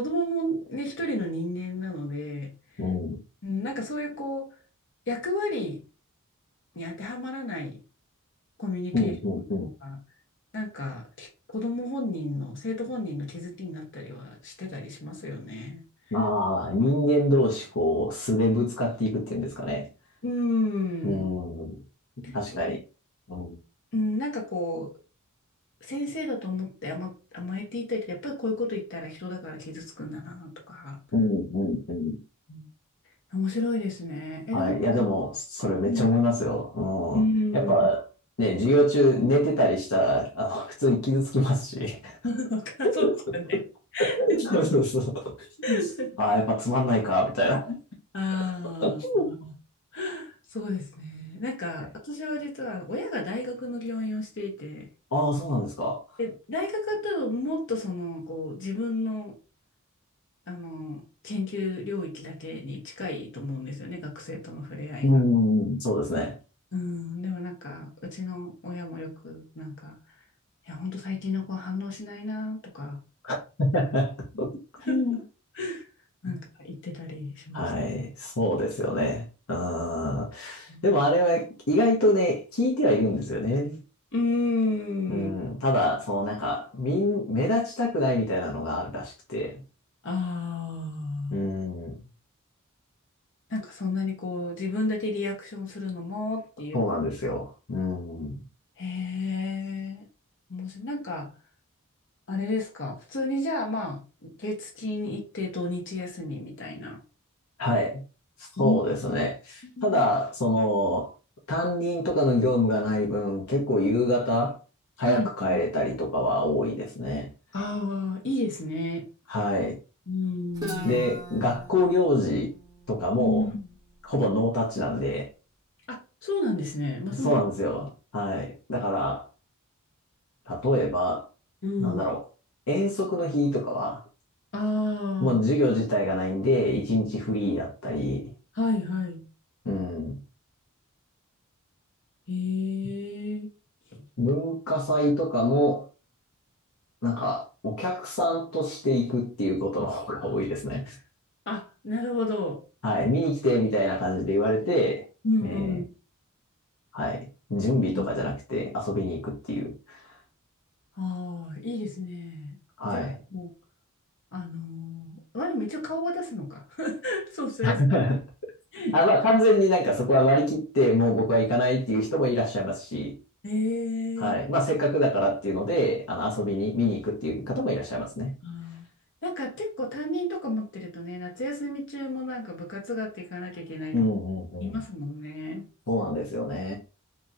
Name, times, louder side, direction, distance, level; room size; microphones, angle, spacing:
voice 1, 0.0-2.5 3.4-4.5 5.1-5.8 6.8-7.8 8.6-9.1 9.6-10.0 10.5-15.8 20.2-21.2 22.2-22.3 23.9-24.9 25.8-31.0 32.5-32.7 33.3-34.7 35.8-36.1 37.1-37.7 42.2-43.6 43.9-44.4 45.6-46.1 48.1-49.5 49.9-54.9 56.2-59.4 60.5-65.2 66.7-70.0 70.7-73.0 74.9-75.2 75.5-75.9 76.2-77.7 80.7-81.0 84.1-85.3 90.0-91.4 93.5-96.9 98.8-100.1 100.5-101.3 102.3-107.0 108.6-108.8 109.6-110.0 115.0-115.6 117.5-119.1 120.1-121.0 123.2-123.7 125.9-127.3 127.8-127.9 131.6-132.0 134.5-135.4 138.6-139.2 142.3-143.5 143.9-144.0 151.5-152.6 155.2-155.9 157.9-158.2 161.0-162.6 162.9-163.5 164.3-167.8 168.7-168.9 173.4-174.4 178.4-178.8 179.2-184.0 184.6-185.7, left 2 dB, 60° left, 1.0 m, -31 dB
voice 2, 2.8-3.2 8.9-9.7 16.1-19.9 21.0-21.8 22.3-22.8 23.3-23.6 31.1-32.2 34.5-37.2 37.5-38.0 38.4-42.2 42.8-43.2 44.0-45.8 46.2-47.8 48.8-49.3 55.1-56.0 65.0-66.3 73.2-74.5 74.8-75.2 76.3-76.4 77.5-83.8 85.1-89.6 91.3-92.0 96.7-98.4 107.6-108.0 108.4-111.1 111.5-114.6 115.0-117.3 119.3-119.8 120.8-122.5 122.9-123.5 124.0-125.3 127.2-129.2 130.5-131.2 131.8-132.2 132.7-134.0 135.2-138.3 139.6-140.2 144.2-145.9 147.0-151.0 152.8-155.0 155.4-155.8 156.9-160.0 162.8-163.2 167.6-168.2 168.9-173.2 174.2-178.4 183.9-184.8 185.9-186.7, left 1 dB, 80° left, 0.8 m, -25 dB
Guitar, 120.5-124.3, right 1 dB, 15° right, 0.9 m, -41 dB
2.9 x 2.7 x 2.5 m
head